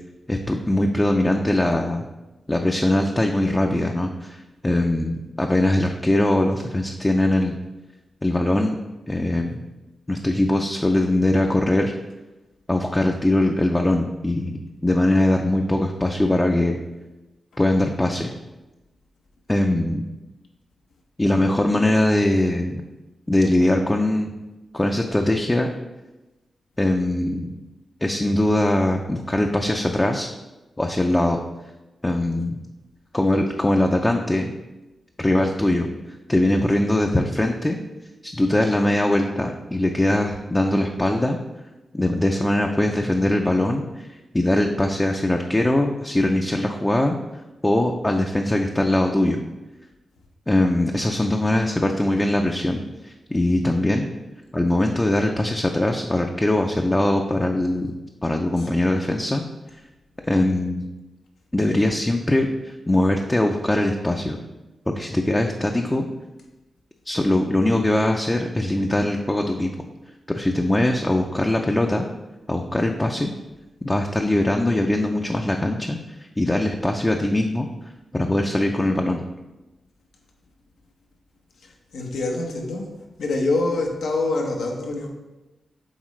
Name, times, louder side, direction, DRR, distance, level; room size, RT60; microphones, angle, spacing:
voice 1, 0.3-2.0 2.5-7.6 8.2-8.7 9.1-9.7 10.1-11.9 12.7-16.8 17.6-18.3 19.5-20.0 21.2-22.8 23.3-24.3 24.7-25.7 26.8-27.5 28.0-30.3 30.8-31.4 32.0-32.6 33.1-34.5 35.2-35.9 36.3-37.8 38.2-41.4 41.9-44.1 44.3-47.1 47.6-49.4 50.5-54.1 54.5-57.9 58.2-59.4 60.2-60.9 61.5-64.4 64.9-66.1 67.1-69.7 70.3-72.1 72.5-73.3 73.8-77.7 78.1-79.2, left 1 dB, 20° left, 2 dB, 0.5 m, -21 dB
voice 2, 81.6-82.9 83.2-85.1, left 2 dB, 85° left, 1 dB, 1.0 m, -25 dB
7.3 x 4.1 x 3.2 m, 1.1 s
cardioid pair, 65°, 0 cm